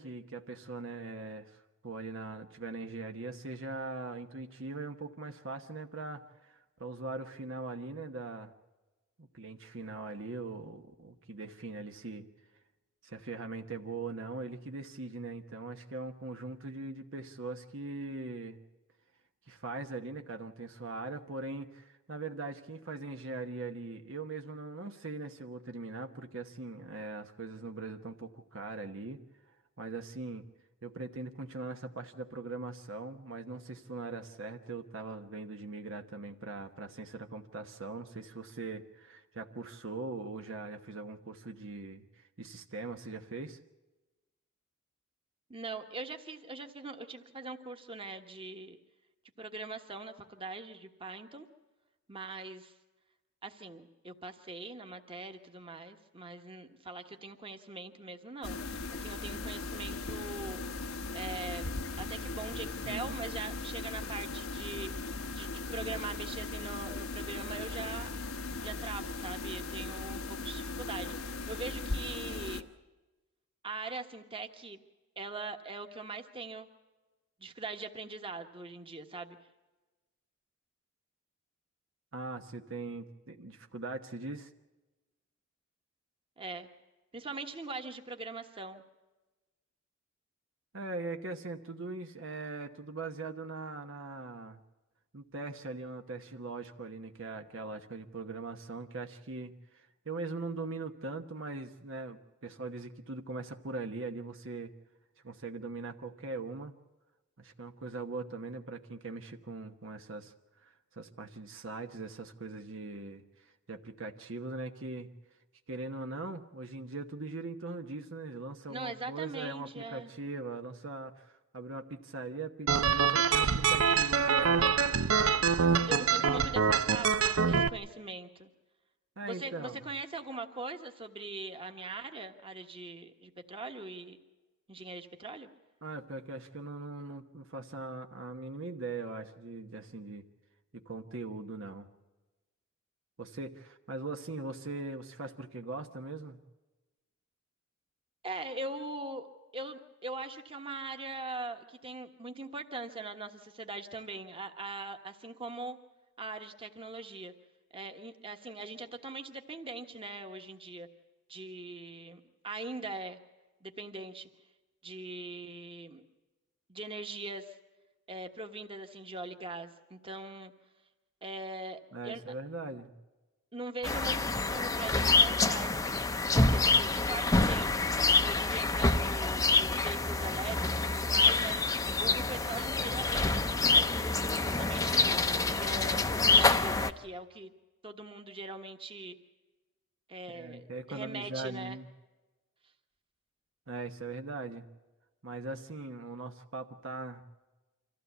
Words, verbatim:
que, que a pessoa, né, for ali na, tiver na engenharia, seja intuitiva e um pouco mais fácil, né, para para o usuário final ali, né, da, o cliente final ali, o, o que define ali se, se a ferramenta é boa ou não, ele que decide, né? Então acho que é um conjunto de, de pessoas que que faz ali, né? Cada um tem sua área, porém, na verdade, quem faz a engenharia ali, eu mesmo não, não sei, né, se eu vou terminar, porque assim, é, as coisas no Brasil estão um pouco caras ali, mas assim, eu pretendo continuar nessa parte da programação, mas não sei se estou na área certa, eu estava vendo de migrar também para para ciência da computação, não sei se você já cursou ou já, já fez algum curso de, de sistema, você já fez? Não, eu já fiz, eu já fiz, um- eu tive que fazer um curso, né, de, de programação na faculdade de Python, mas assim, eu passei na matéria e tudo mais, mas hum, falar que eu tenho conhecimento mesmo, não. Assim, eu tenho conhecimento é, até que bom de Excel, mas já chega na parte de, de, de programar, mexer assim no, no programa, eu já, já travo, sabe? Eu tenho um pouco de dificuldade. Eu vejo que a área assim, tech, ela é o que eu mais tenho dificuldade de aprendizado hoje em dia, sabe? Ah, você tem tem dificuldade, se diz? É, principalmente linguagens de programação. É, é que assim, é tudo, isso- é tudo baseado na, na- no teste ali, no teste lógico ali, né, que é, a- que é a lógica de programação, que acho que eu mesmo não domino tanto, mas, né, o pessoal diz que tudo começa por ali, ali você, você consegue dominar qualquer uma. Acho que é uma coisa boa também, né, para quem quer mexer com, com essas, essas partes de sites, essas coisas de, de aplicativos, né, que, que querendo ou não, hoje em dia tudo gira em torno disso, né? Lança Não, alguma coisa, é um exatamente, é. aplicativo, lança, abre uma pizzaria, a pizzaria já tem um aplicativo ali, é. Eu me sinto muito defasada mesmo desse conhecimento. Ah, Você, você então. conhece alguma coisa sobre a minha área, área de, de petróleo e engenharia de petróleo? Ah, pior que eu acho que eu não, não, não não faço a, a mínima ideia, eu acho, de, de assim, de, de conteúdo, não. Você, mas assim, você, você faz porque gosta mesmo? É, eu, eu, eu acho que é uma área que tem muita importância na nossa sociedade também, a- a- assim como a área de tecnologia. É, e, assim, a gente é totalmente dependente, né, hoje em dia, de, ainda é dependente de, de energias é, provindas assim de óleo e gás. Então, é, É, eu isso é verdade. não vejo muito futuro para a gente nessa área também. Assim, é claro que tem hoje em dia entrando os veículos elétricos e tudo mais, mas o, o petróleo ele já vem totalmente é, aqui, é o que todo mundo geralmente É, quer economizar remete, ali, né? né? É, isso é verdade. Mas assim, o nosso papo tá,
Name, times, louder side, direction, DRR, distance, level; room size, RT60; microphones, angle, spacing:
voice 1, 0.0-8.5 9.2-12.3 13.0-18.6 19.5-29.2 29.8-30.5 30.8-43.6 62.8-63.2 82.1-84.5 90.7-94.6 95.1-104.7 105.2-106.8 107.4-110.3 110.6-113.2 113.7-115.1 115.7-125.4 126.2-126.4 129.2-129.8 135.8-140.3 140.7-141.9 143.2-146.4 171.9-172.9 190.3-191.9 193.7-194.7 195.2-197.2, right 3 dB, 65° right, 6 dB, 1.1 m, -41 dB
voice 2, 45.5-48.8 49.4-51.5 52.1-52.7 53.4-60.6 61.1-61.7 62.0-64.9 65.3-68.1 68.6-72.7 73.6-74.8 75.2-76.7 77.4-79.4 86.4-86.7 87.1-88.8 118.7-120.1 125.9-128.5 129.2-134.2 134.7-135.5 148.2-149.3 149.5-155.8 156.2-157.3 157.7-160.9 161.3-163.2 163.6-164.3 164.8-166.0 166.7-167.5 168.1-170.5 171.2-172.2 173.5-175.8 176.4-177.7 178.2-185.1 185.6-187.5 187.8-189.2 190.1-191.8, right 3 dB, 25° right, 6 dB, 1.4 m, -41 dB
sound 1, 58.4-72.6, left 3 dB, 85° left, 1.1 m, -38 dB
sound 2, 122.7-127.7, right 6 dB, 85° right, 0.7 m, -26 dB
sound 3, 173.8-186.9, left 3 dB, 15° left, 0.7 m, -27 dB
25.5 x 15.0 x 8.1 m, 1.1 s
head